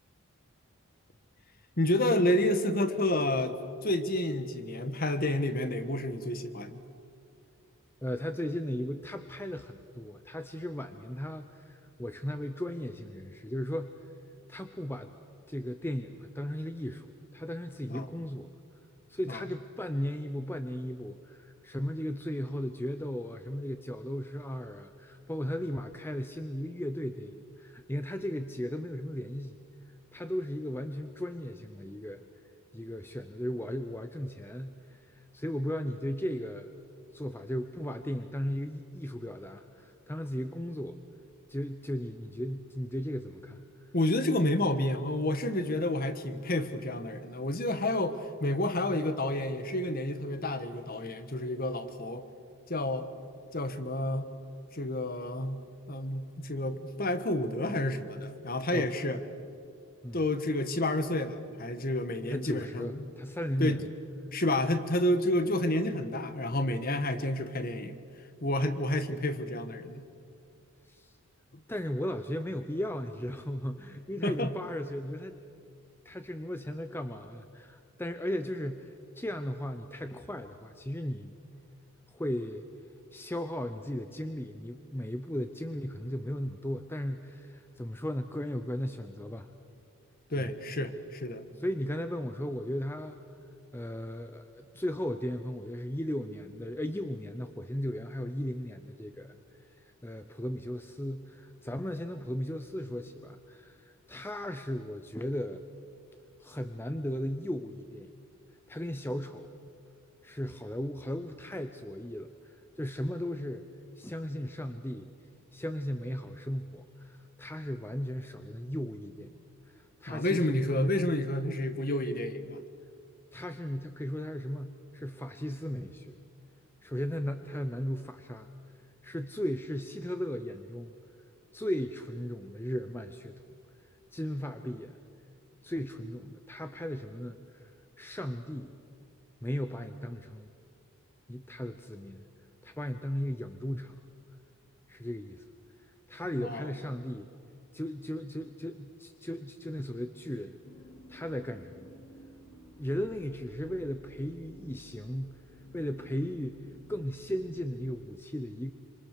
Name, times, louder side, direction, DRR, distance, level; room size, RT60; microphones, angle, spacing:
voice 1, 1.8-6.8 17.9-18.1 19.3-19.4 43.9-52.3 52.7-53.1 53.5-54.3 54.7-59.2 60.1-63.1 63.6-63.8 64.3-68.0 68.4-70.0 74.2-74.5 90.3-91.4 120.1-122.6 146.4-146.7, left 1 dB, 40° left, 10 dB, 1.4 m, -30 dB
voice 2, 8.0-14.0 14.5-15.1 15.5-18.5 19.1-29.6 30.1-32.2 32.7-36.7 37.1-41.0 41.5-43.9 58.7-58.9 60.0-60.2 62.3-63.9 70.9-71.1 71.7-75.4 76.0-81.3 82.1-82.6 83.1-89.5 90.4-90.5 91.6-93.2 93.7-99.3 99.8-105.6 106.4-108.1 108.7-109.5 110.2-113.7 114.0-115.1 115.5-119.4 119.7-121.0 123.3-126.2 126.8-128.5 129.0-130.9 131.5-133.3 134.1-135.0 135.6-137.6 138.0-138.7 139.4-140.5 141.3-142.2 142.6-144.0 144.9-145.4 146.1-147.3 147.7-150.6 151.1-151.9 152.8-155.4 155.7-156.6 156.9-158.7, equal, 10° left, 8 dB, 0.7 m, -36 dB
sound 1, 150.6-158.0, equal, 65° left, 5.6 m, -54 dB
27.0 x 26.5 x 6.7 m, 2.3 s
head